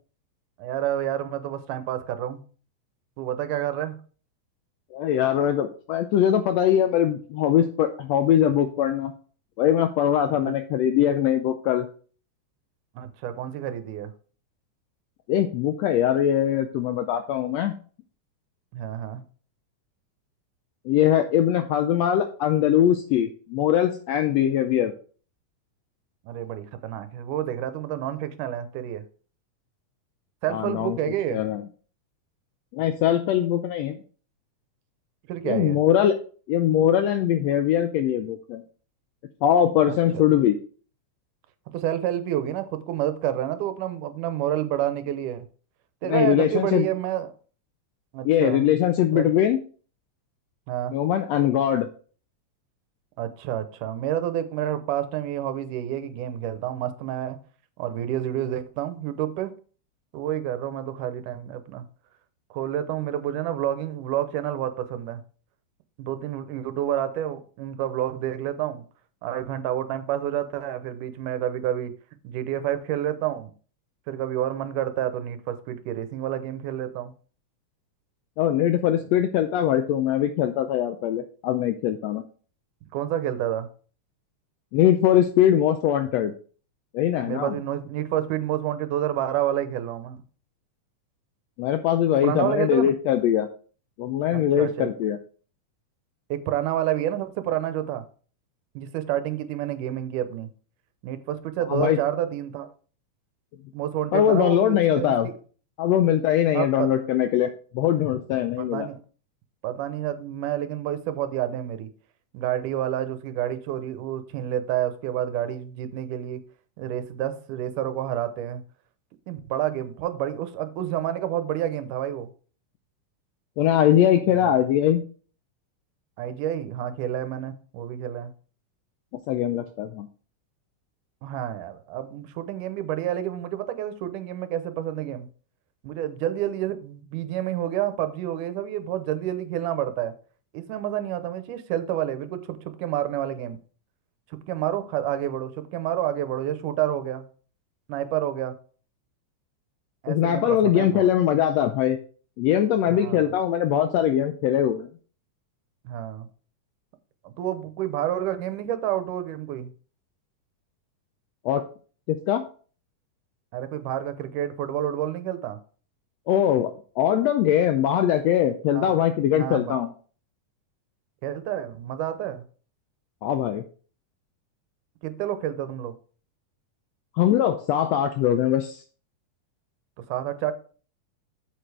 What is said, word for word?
यार यार मैं तो बस टाइम पास कर रहा हूँ। तू बता क्या कर रहा है। अरे यार मैं तो मैं तुझे तो पता ही है मेरी हॉबीज हॉबीज है बुक पढ़ना। वही मैं पढ़ रहा था, मैंने खरीदी है एक नई बुक कल। अच्छा, कौन सी खरीदी है। एक बुक है यार, ये तुम्हें बताता हूँ मैं। हाँ हाँ। ये है इब्न हजम अल अंदलूस की मोरल्स एंड बिहेवियर। अरे बड़ी खतरनाक है वो, देख रहा है तू, मतलब नॉन फिक्शनल है तेरी है। सेल्फ हाँ, हेल्प नॉन बुक है क्या ये। फिक्शनल है। नहीं, सेल्फ हेल्प बुक नहीं है। फिर क्या ये है ये। मोरल ये मोरल एंड बिहेवियर के लिए बुक है। हाउ अ पर्सन अच्छा। Should be. हाँ, तो सेल्फ हेल्प ही होगी ना, खुद को मदद कर रहा है ना तो अपना अपना मोरल बढ़ाने के लिए। तेरा नहीं, यार क्यों बड़ी है रिलेशनशिप। मैं। ये अच्छा। रिलेशनशिप मैं। बिटवीन हाँ। Human and God. अच्छा अच्छा, मेरा तो देख, मेरा पास टाइम ये हॉबीज यही है कि गेम खेलता हूँ मस्त मैं। और वीडियोस वीडियोस देखता हूँ यूट्यूब पे, तो वही कर रहा हूँ मैं तो खाली टाइम में अपना। खोल लेता हूँ, मेरे मुझे ना व्लॉगिंग व्लॉग चैनल बहुत पसंद है। दो तीन यूट्यूबर आते हैं, उनका व्लॉग देख लेता हूँ। आधा एक घंटा वो टाइम पास हो जाता है, फिर बीच में कभी कभी जी टी ए फाइव खेल लेता हूँ। फिर कभी और मन करता है तो नीड फॉर स्पीड की रेसिंग वाला गेम खेल लेता हूँ। और नीड फॉर स्पीड खेलता है भाई तू? मैं भी खेलता था यार पहले, अब नहीं खेलता मैं। कौन सा खेलता था। Need for speed most wanted, यही ना है मेरे पास नाम? भी need for speed most wanted दो हज़ार बारह वाला ही खेल रहा हूँ मैं। मेरे पास भी वही था, पुराना वाला मैंने खेलता था। डिलीट कर दिया। वो मैंने अच्छा डिलीट अच्छा। कर दिया। एक पुराना वाला भी है ना, सबसे पुराना जो था, जिससे स्टार्टिंग की थी मैंने गेमिंग की अपनी। नीड फॉर स्पीड से हाँ भाई, दो हज़ार चार था, तीन था। मोस्ट पर वांटेड वो था ना वो, डाउनलोड नहीं जिसमें होता अब। जिसकी। अब वो मिलता ही नहीं है अब डाउनलोड करने के लिए, बहुत ढूंढता है, नहीं पता मिला। नहीं। पता नहीं शायद मैं, लेकिन वो इससे बहुत यादें हैं मेरी। गाड़ी वाला जो उसकी गाड़ी चोरी वो छीन लेता है, उसके बाद गाड़ी जीतने के लिए रेस दस रेसरों को हराते हैं। कितनी बड़ा गेम, बहुत बड़ी उस उस जमाने का बहुत बढ़िया गेम था भाई वो। तूने आईजीआई खेला? हम्म। आईजीआई आई जी आई, हाँ खेला है मैंने, वो भी खेला है। ऐसा गेम लगता था। हाँ यार, अब शूटिंग गेम भी बढ़िया है, लेकिन मुझे पता कैसे शूटिंग गेम में कैसे पसंद है गेम। मुझे जल्दी जल्दी, जैसे बी जी एम आई हो गया, पबजी हो गया, ये सब ये बहुत जल्दी जल्दी खेलना पड़ता है। इसमें मज़ा नहीं आता, मुझे चाहिए stealth वाले, बिल्कुल छुप छुप के मारने वाले गेम। छुप के मारो ख- आगे बढ़ो, छुप के मारो आगे बढ़ो, जैसे शूटर हो गया, स्नाइपर हो गया। ऐसे गेम स्नाइपर वाले पसंद है गेम खेलने बहुत। में मजा आता है भाई। गेम तो मैं भी खेलता हाँ हूँ, मैंने बहुत सारे गेम खेले हुए हैं। हाँ। तो वो कोई बाहर और का गेम नहीं खेलता, आउटडोर गेम कोई। और किसका? अरे कोई बाहर का क्रिकेट फुटबॉल वुटबॉल नहीं खेलता। ओ, आउटडोर गेम बाहर जाके खेलता हाँ हूँ भाई, क्रिकेट हाँ खेलता बा- हूँ। खेलता है, मज़ा आता है। हाँ भाई। कितने लोग खेलते हो तुम लोग। हम लोग सात आठ लोग हैं बस। तो सात आठ चार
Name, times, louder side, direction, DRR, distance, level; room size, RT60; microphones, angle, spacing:
voice 1, 0.6-2.4 3.2-4.0 10.3-10.6 13.0-14.1 18.7-19.2 26.3-29.0 30.4-31.4 35.3-35.8 39.9-40.2 41.7-45.5 46.0-47.3 48.1-48.7 49.1-49.3 50.7-51.0 53.2-57.4 57.8-59.5 60.1-61.9 62.5-65.2 66.0-68.9 69.2-71.9 72.2-73.5 74.1-77.1 82.9-83.7 87.2-90.2 92.2-92.9 94.3-94.9 96.3-98.0 98.8-100.5 101.0-102.7 103.7-105.3 106.5-106.9 108.6-109.0 109.6-111.9 112.3-116.4 116.8-118.6 119.3-122.3 124.3-124.5 126.2-128.3 131.2-135.3 135.8-140.1 140.5-143.6 144.5-147.2 147.9-148.6 150.0-151.1 152.9-153.3 155.9-156.3 157.2-159.7 163.5-165.6 168.7-168.9 169.3-169.7 171.2-172.5 175.0-176.0 180.1-180.5, right 12 dB, 90° right, 10 dB, 2.4 m, -29 dB
voice 2, 4.9-9.1 9.6-11.9 15.3-17.8 20.8-24.9 30.5-31.6 32.7-34.0 35.4-36.2 36.5-38.6 39.4-40.6 46.0-46.9 48.2-49.6 50.9-51.9 78.4-82.2 84.7-86.3 86.9-87.6 91.6-93.5 94.0-95.2 101.7-102.0 104.1-105.3 105.8-107.5 107.7-108.9 123.6-125.0 129.3-130.1 150.1-152.0 152.4-154.9 161.4-161.6 162.1-162.4 166.3-169.9 173.2-173.6 177.2-178.8, left 10 dB, 85° left, 8 dB, 1.5 m, -22 dB
8.1 x 7.6 x 3.3 m, 0.41 s
omnidirectional pair, 3.5 m